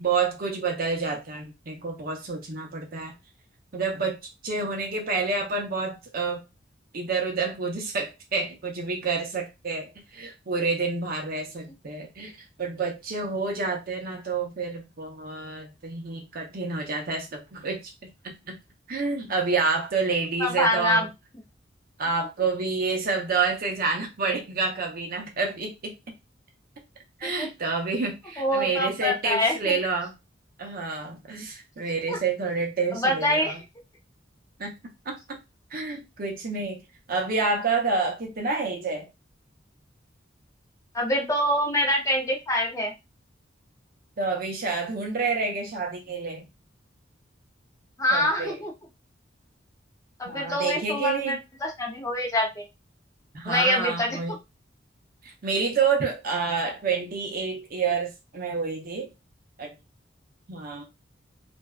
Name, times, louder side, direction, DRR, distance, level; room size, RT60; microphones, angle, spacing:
voice 1, 0.0-3.1 3.7-4.2 4.4-6.4 6.9-18.6 18.9-21.1 22.0-25.9 27.2-30.1 30.6-33.6 34.6-34.7 35.1-35.4 35.7-36.8 37.1-39.1 44.2-46.5 48.1-48.6 50.3-51.4 53.3-54.3 55.2-59.1 59.6-59.7 60.5-60.8, right 4 dB, 50° right, 2 dB, 0.7 m, -28 dB
voice 2, 20.4-21.1 27.2-27.5 28.4-29.8 32.1-32.2 32.9-33.5 40.9-42.9 48.0-48.7 50.2-52.7 53.5-54.4, left 1 dB, 15° left, 1 dB, 0.5 m, -25 dB
2.5 x 2.2 x 2.2 m, 0.24 s
head